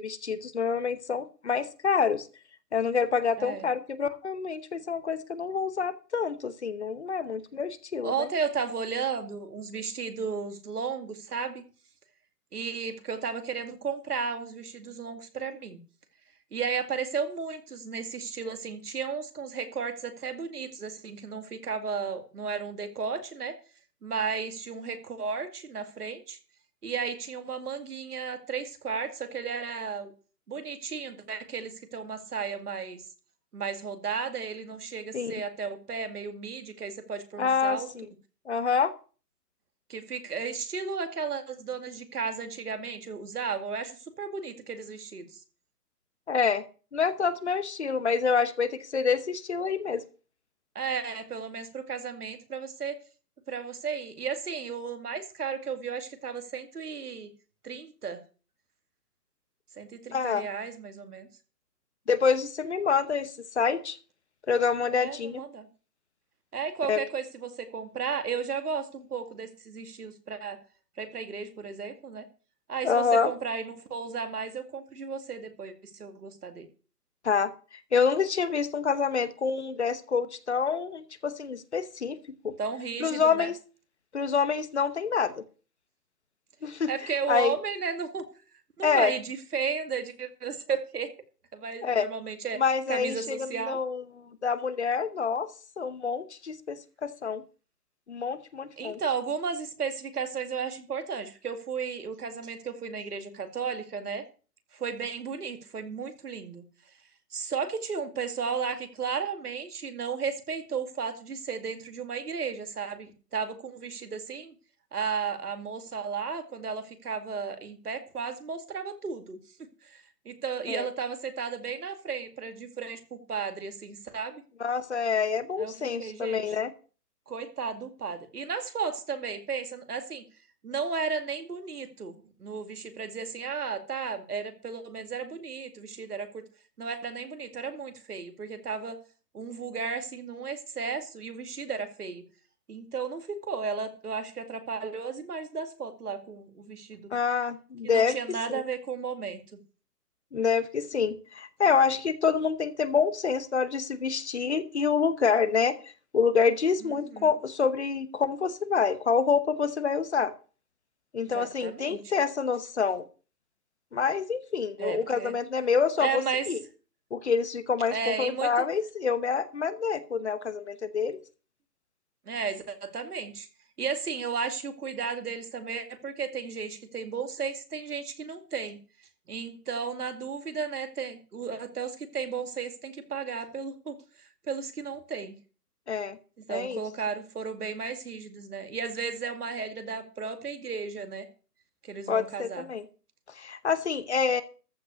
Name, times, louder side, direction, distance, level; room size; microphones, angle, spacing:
voice 1, 0.0-2.3 2.7-8.3 35.1-35.3 37.4-38.1 38.5-38.9 46.3-46.6 46.9-50.0 60.1-60.5 62.1-64.0 64.5-65.4 66.9-67.0 72.8-73.3 77.2-77.5 77.9-82.2 82.4-82.5 83.0-83.6 84.1-85.4 86.6-87.5 88.8-89.1 91.8-92.1 92.6-94.0 94.4-95.5 95.8-97.4 98.1-99.0 120.7-120.9 124.6-126.7 147.1-148.2 148.5-148.6 150.3-155.8 156.1-160.3 161.1-163.0 163.9-166.6 167.1-171.2 185.9-186.2 186.5-186.8 192.1-192.8 193.4-194.4, left 6 dB, 45° left, 1.0 m, -27 dB
voice 2, 3.4-3.7 8.0-11.6 12.5-15.8 16.5-23.6 24.0-26.4 26.8-30.1 30.5-33.0 33.5-37.9 39.9-45.4 50.7-53.0 53.5-57.3 57.6-58.2 59.8-61.3 64.9-65.7 66.5-70.6 71.0-72.3 72.7-76.7 82.6-83.5 86.9-88.3 88.8-91.1 91.5-92.6 92.9-93.8 98.8-104.2 104.7-106.6 107.3-114.5 114.9-124.4 125.6-126.6 127.3-130.2 130.6-136.4 136.8-139.0 139.3-142.2 142.7-147.1 147.8-149.6 156.8-157.3 161.3-162.1 164.8-165.3 166.0-166.5 167.9-168.6 172.3-173.5 173.8-178.8 179.3-185.4 186.4-191.3 191.9-192.6, right 5 dB, 70° right, 2.4 m, -34 dB
14.0 x 5.5 x 8.1 m
hypercardioid pair, 170°, 48 cm